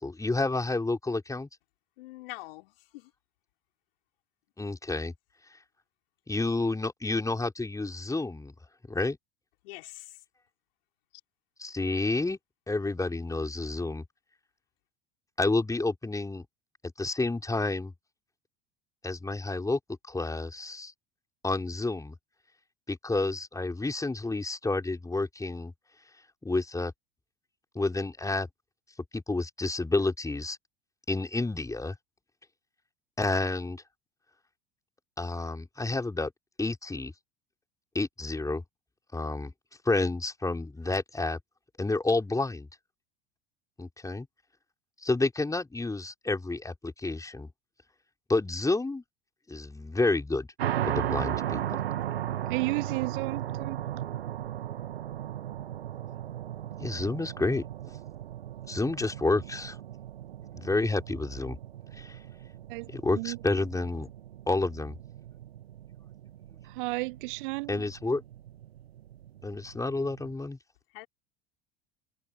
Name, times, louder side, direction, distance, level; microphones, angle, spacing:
voice 1, 0.0-1.5 4.6-5.1 6.3-8.5 8.9-9.2 11.6-12.4 12.7-14.0 15.4-16.4 17.0-17.9 19.0-19.8 20.1-20.9 21.4-22.1 22.9-25.7 26.4-26.9 27.7-28.5 29.1-30.6 31.1-32.0 33.2-33.8 35.2-36.3 36.6-37.1 37.9-38.6 39.1-39.5 39.8-41.4 41.8-42.7 43.8-44.3 45.0-47.5 48.3-49.0 49.5-50.5 50.8-51.6 56.8-57.6 58.7-59.8 60.5-61.6 62.0-62.2 62.9-64.1 64.5-65.0 67.7-68.2 69.4-70.6, left 2 dB, 10° left, 5.0 m, -29 dB
voice 2, 2.0-3.1 9.6-10.1 70.9-71.1, left 20 dB, 60° left, 3.7 m, -44 dB
Piano String Glissando Low A, 50.6-70.3, right 12 dB, 70° right, 1.7 m, -37 dB
voice 3, 52.5-53.8 62.7-62.9 63.1-63.4 66.8-67.8, right 25 dB, 55° right, 0.7 m, -32 dB
figure-of-eight pair, 70°, 32 cm